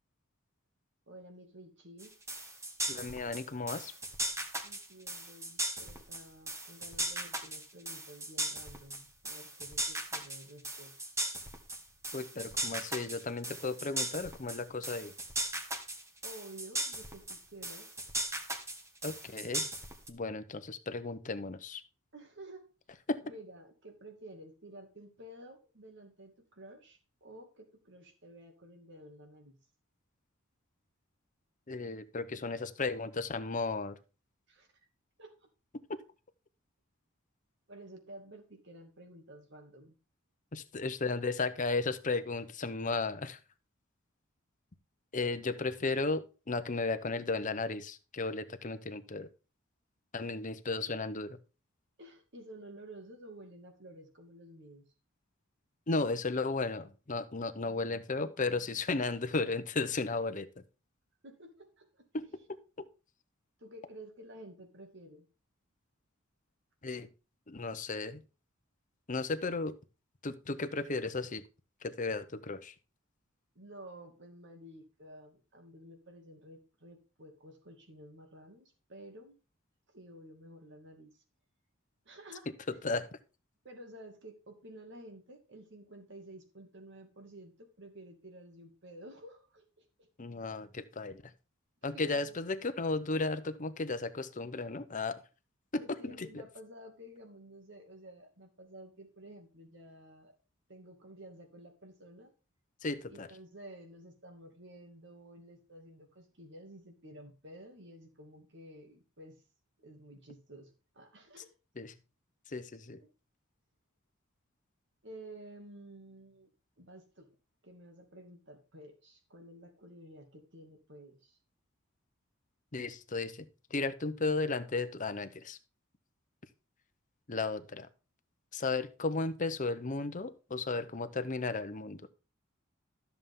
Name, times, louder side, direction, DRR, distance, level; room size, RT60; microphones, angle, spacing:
voice 1, 1.1-2.1 4.6-10.9 16.2-17.9 22.1-22.7 23.2-29.6 34.5-34.7 35.2-35.5 37.7-39.9 52.0-54.8 57.8-57.9 61.2-62.5 63.6-65.3 73.5-79.4 79.9-81.2 82.1-82.8 83.6-90.1 91.9-92.7 95.8-100.3 100.7-102.3 103.1-109.4 109.8-111.5 113.0-113.1 115.0-116.5 116.8-117.3 117.6-121.4, right 1 dB, 60° right, 4 dB, 2.4 m, -52 dB
sound 1, 2.0-20.1, right 1 dB, 15° right, 1.4 m, -37 dB
voice 2, 2.9-3.9 12.1-15.1 19.0-19.6 20.1-21.8 23.1-23.2 31.7-34.0 40.5-43.4 45.1-49.3 50.1-51.4 55.9-60.5 62.1-62.2 66.8-67.1 67.5-68.2 69.1-69.8 70.2-71.4 71.8-72.7 82.8-83.1 90.2-91.2 91.8-95.2 95.7-96.3 102.8-103.3 111.8-111.9 112.5-113.0 122.7-123.3 123.7-125.6 127.3-127.9 128.5-132.1, left 3 dB, 35° left, 11 dB, 0.8 m, -34 dB
13.0 x 7.0 x 3.7 m, 0.32 s
head